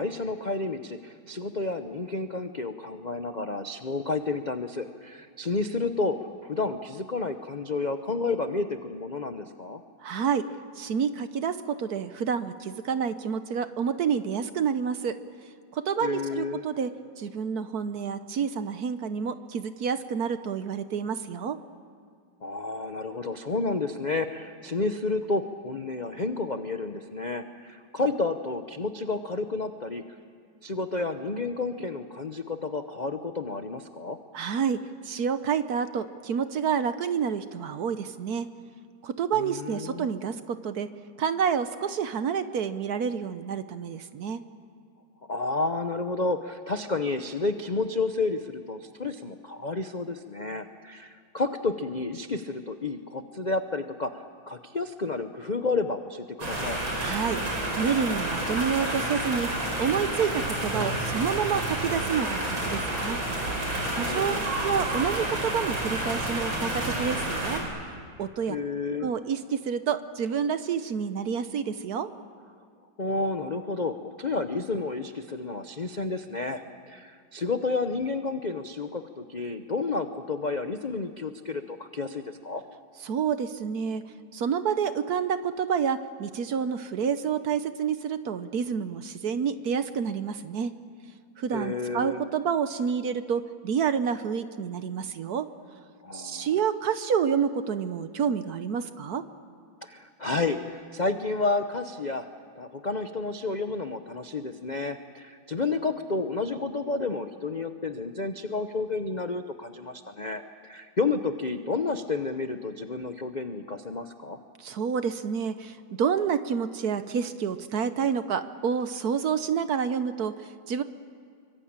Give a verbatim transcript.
会社の帰り道、仕事や人間関係を考えながら詩を書いてみたんです。詩にすると、普段気づかない感情や考えが見えてくるものなんですか？はい。詩に書き出すことで普段は気づかない気持ちが表に出やすくなります。言葉へにするこえ。とで自分の本音や小さな変化にも気づきやすくなると言われていますよ。ああ、なるほど、そうなんですね。詩にすると本音や変化が見えるんですね。書いた後、気持ちが軽くなったり、仕事や人間関係の感じ方が変わることもありますか？はい。詩を書いた後、気持ちが楽になる人は多いですね。言うー葉にして外にん。出すことで考えを少し離れて見られるようになるためですね。ああ、なるほど。確かに詩で気持ちを整理するとストレスも変わりそうですね。書くときに意識するといいコツであったりとか、書きやすくなる工夫があれば教えてくださはい。無理にまとめようとせずに、思いついた言葉をそのまま書き出すのがコツですね。多少や同じ言葉の繰り返しも効果的ですよ。音い。へや音をえ。意識すると自分らしい詩になりやすいですよ。ああ、なるほど。音やリズムを意識するのは新鮮ですね。仕事や人間関係の詩を書くとき、どんな言葉やリズムに気をつけると書きやすいですか？そうですね。その場で浮かんだ言葉や日常のフレーズを大切にするとリズムも自然に出やすくなりますね。普へ段使うえ。言葉を詩に入れるとリアルな雰囲気になりますよ。詩や歌詞を読むことにも興味がありますか？はい。最近は歌詞や他の人の詩を読むのも楽しいですね。自分で書くと同じ言葉でも人によって全然違う表現になると感じましたね。読むとき、どんな視点で見ると自分の表現に活かせますか？そうですね。どんな気持ちや景色を伝えたいのかを想像しながら読むと自分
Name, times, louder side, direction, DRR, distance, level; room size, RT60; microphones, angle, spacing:
voice 1, 0.0-6.2 6.4-9.8 16.0-16.6 22.4-30.0 30.6-34.2 39.3-40.1 45.3-56.8 64.1-64.4 68.5-69.1 73.0-82.6 91.5-92.2 96.0-96.6 99.8-102.3 102.5-114.4, left 3 dB, 50° left, 8 dB, 0.5 m, -31 dB
voice 2, 10.0-10.5 10.8-15.2 15.7-16.9 17.2-21.6 34.3-38.5 39.0-40.9 41.2-44.4 57.0-57.4 57.8-63.2 63.9-67.6 68.2-68.6 68.9-72.1 83.0-84.0 84.3-90.7 91.4-95.5 96.1-99.2 114.6-120.8, right 7 dB, 60° right, 11 dB, 1.2 m, -28 dB
sound 1, 56.4-67.6, right 1 dB, 80° right, 5.6 m, -29 dB
26.5 x 24.0 x 8.8 m, 2.2 s
omnidirectional pair, 2.1 m